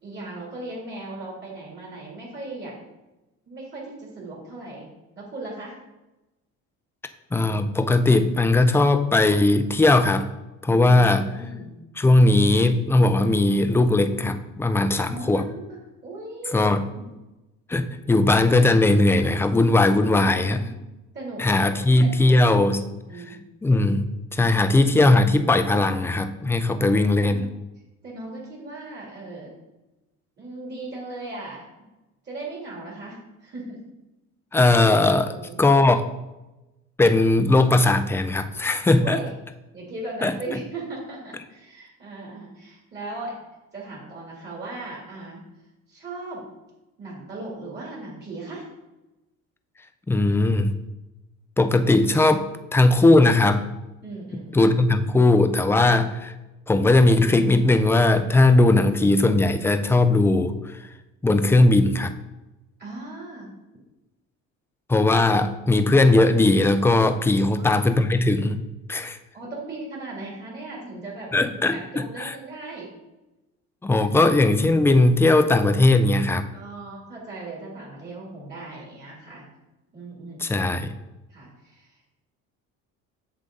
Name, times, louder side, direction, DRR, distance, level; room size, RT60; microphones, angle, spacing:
voice 1, 0.0-2.8 3.5-4.9 5.1-5.8 10.9-11.8 15.1-15.8 16.0-17.1 20.0-20.7 21.1-22.1 22.6-23.4 24.6-24.7 26.7-27.5 28.0-29.6 30.4-31.7 32.2-33.8 35.1-35.6 39.0-39.3 39.7-43.4 43.7-45.4 45.9-46.5 47.0-48.6 54.0-55.0 62.8-63.5 67.4-67.8 69.3-72.9 74.0-74.1 76.5-79.5 79.9-80.7 81.3-82.0, right 2 dB, 35° right, -4 dB, 2.6 m, -38 dB
voice 2, 7.3-10.3 10.6-11.3 12.0-15.4 16.5-16.8 17.7-20.6 21.4-22.8 23.3-23.4 23.6-24.0 24.3-27.4 34.5-36.1 37.0-39.2 40.2-40.3 50.1-50.8 51.6-53.6 54.5-56.3 56.7-60.5 61.2-62.1 64.9-68.6 68.9-69.2 71.3-72.3 73.8-76.4 80.4-80.9, left 2 dB, 10° left, 9 dB, 0.4 m, -19 dB
7.7 x 6.6 x 3.8 m, 1.0 s
cardioid pair, 120°, 31 cm